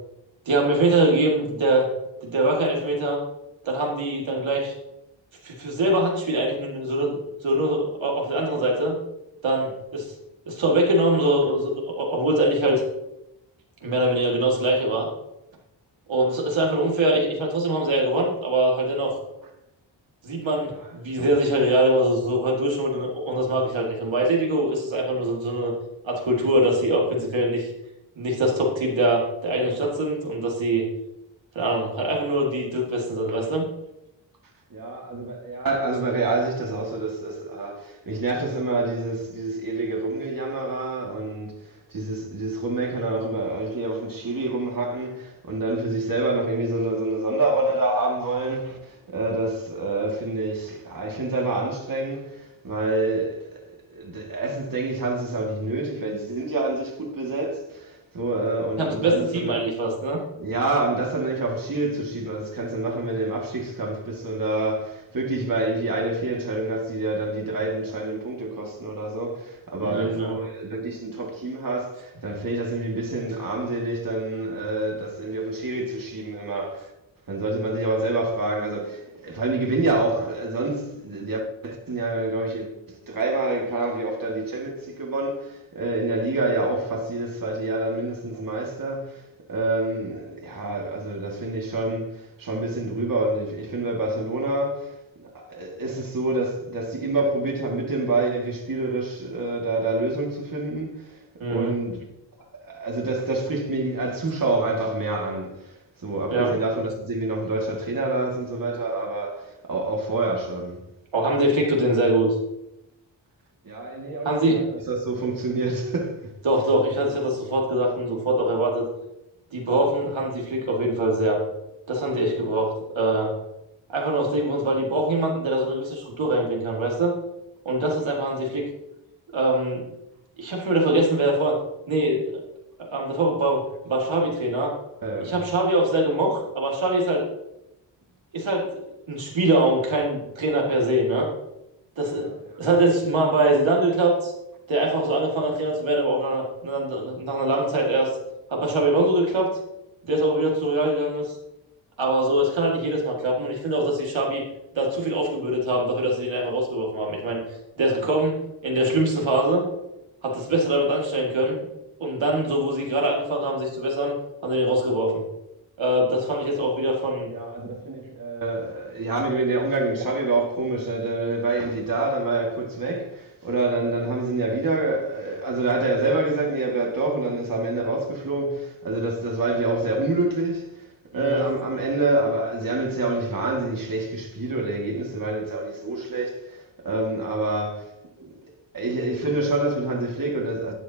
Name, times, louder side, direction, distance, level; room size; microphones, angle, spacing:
voice 1, 0.5-1.9 2.2-3.2 3.6-4.7 5.4-9.0 9.4-10.1 10.5-11.7 12.0-12.8 13.8-15.1 16.1-19.2 20.2-25.7 26.0-27.7 28.2-30.9 31.6-33.6 58.8-60.2 69.8-70.3 101.4-101.7 106.3-106.5 111.1-112.4 114.2-114.6 116.4-118.9 119.5-121.4 121.9-122.7 122.9-123.3 123.9-127.2 127.7-128.7 129.3-129.8 130.4-131.5 131.9-132.4 132.9-134.7 135.2-137.2 138.3-138.7 139.1-141.3 142.0-142.3 142.6-144.3 144.7-148.1 148.5-149.5 150.0-151.4 152.0-154.4 154.8-157.4 157.8-159.6 160.2-161.7 162.0-164.1 164.4-165.2 165.8-167.3 181.1-181.4, right 1 dB, 75° right, 2.0 m, -23 dB
voice 2, 34.7-59.6 60.4-76.9 77.3-101.2 101.5-102.0 102.4-110.8 113.6-116.3 128.0-128.2 135.0-135.5 142.1-142.3 167.3-180.9 181.1-187.9 188.2-188.4 188.7-190.7, right 2 dB, 45° right, 2.0 m, -27 dB
12.0 x 8.3 x 2.8 m
wide cardioid pair, 95°, 46 cm